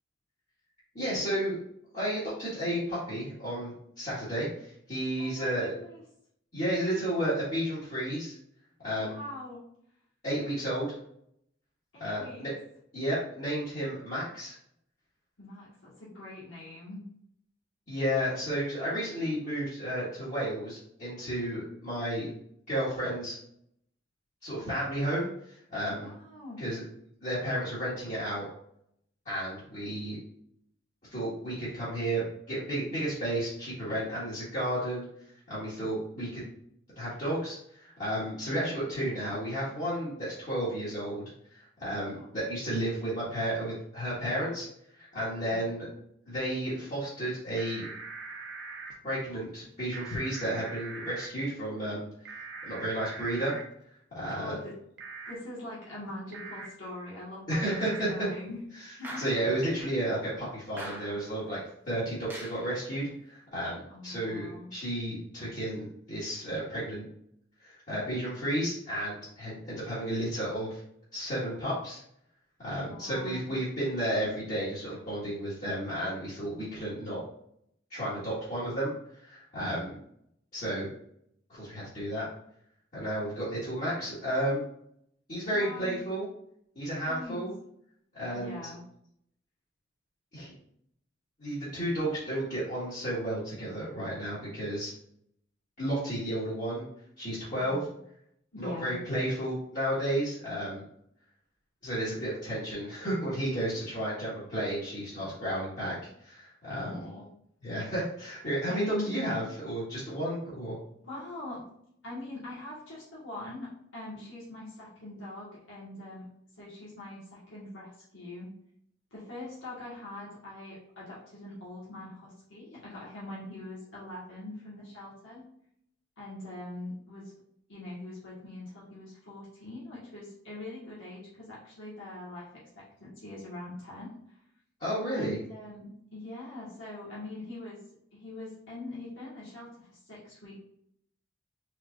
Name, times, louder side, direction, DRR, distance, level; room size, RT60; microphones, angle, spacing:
voice 1, 1.0-1.6 1.9-5.7 6.5-8.4 8.8-9.2 10.2-11.0 12.0-12.5 12.9-14.6 17.9-22.3 22.7-23.4 24.4-26.1 26.6-26.8 27.2-28.5 29.3-30.2 31.1-35.0 35.5-36.4 37.0-44.7 45.0-45.9 46.3-47.8 49.0-52.0 52.7-53.5 54.1-54.6 57.5-58.1 58.8-58.9 59.2-61.6 61.9-67.1 67.6-70.8 71.1-72.0 72.6-77.2 77.9-78.9 79.2-80.0 80.5-80.9 81.5-82.3 82.9-84.6 85.3-86.3 86.8-87.5 88.1-88.6 90.3-90.5 91.4-94.9 95.8-96.8 97.2-97.9 98.6-100.8 101.8-106.0 106.2-107.1 107.6-110.7 134.8-135.4, right 1 dB, 40° left, -11 dB, 1.7 m, -32 dB
voice 2, 5.2-6.0 8.9-9.6 11.9-12.5 15.4-17.0 26.0-26.6 42.0-42.4 45.4-45.7 54.3-54.7 55.3-57.8 58.1-58.6 59.0-59.2 63.9-64.7 72.9-73.5 85.5-86.0 87.0-87.5 88.3-88.8 97.5-97.8 98.5-99.0 106.7-107.3 108.7-109.1 111.0-111.6 112.0-116.3 116.6-118.5 119.1-125.4 126.2-127.3 127.7-134.4 135.1-137.8 138.1-140.6, left 2 dB, 80° left, -7 dB, 1.8 m, -43 dB
sound 1, 47.5-48.9 49.9-51.3 52.2-53.6 55.0-55.3 56.3-56.7 57.7-58.0, right 4 dB, 55° right, 0.6 m, -42 dB
sound 2, 59.0-59.7 60.8-61.4 62.3-62.8, right 1 dB, 10° right, 0.9 m, -43 dB
4.5 x 3.9 x 2.6 m, 0.71 s
head